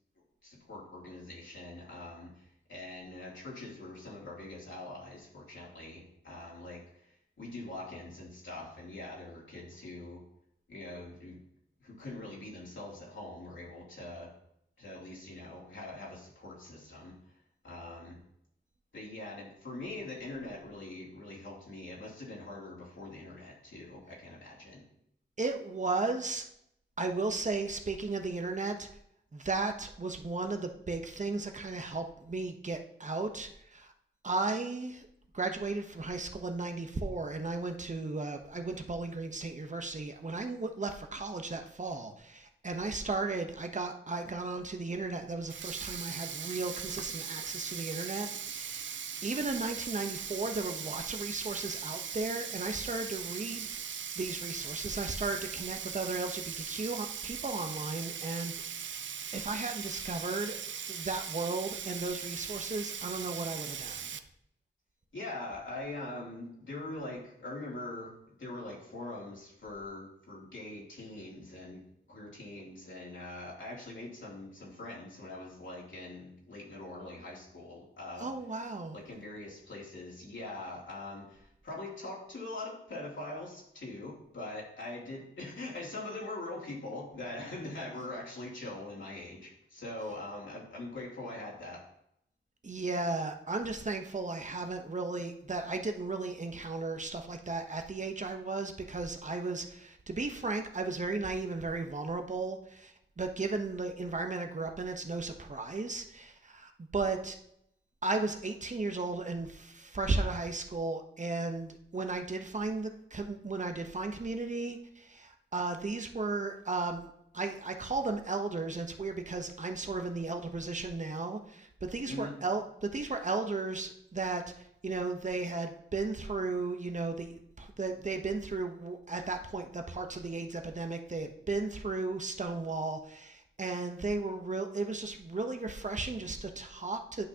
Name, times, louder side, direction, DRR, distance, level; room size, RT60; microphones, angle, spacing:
voice 1, 0.4-10.2 10.7-11.4 11.8-14.3 14.8-17.2 17.6-18.2 18.9-24.8 65.1-71.8 72.1-78.3 78.9-91.8 122.0-122.3, left 2 dB, 70° left, -5 dB, 2.7 m, -43 dB
voice 2, 25.4-26.5 27.0-28.9 29.3-33.9 34.2-35.1 35.3-53.7 54.2-59.0 59.3-60.6 60.9-64.2 78.2-79.0 92.6-107.4 108.0-137.3, right 3 dB, 35° right, 5 dB, 0.8 m, -35 dB
Sink (filling or washing), 45.5-64.2, right 7 dB, 70° right, 0.5 m, -39 dB
10.5 x 6.2 x 2.8 m, 0.75 s
wide cardioid pair, 85°, 20 cm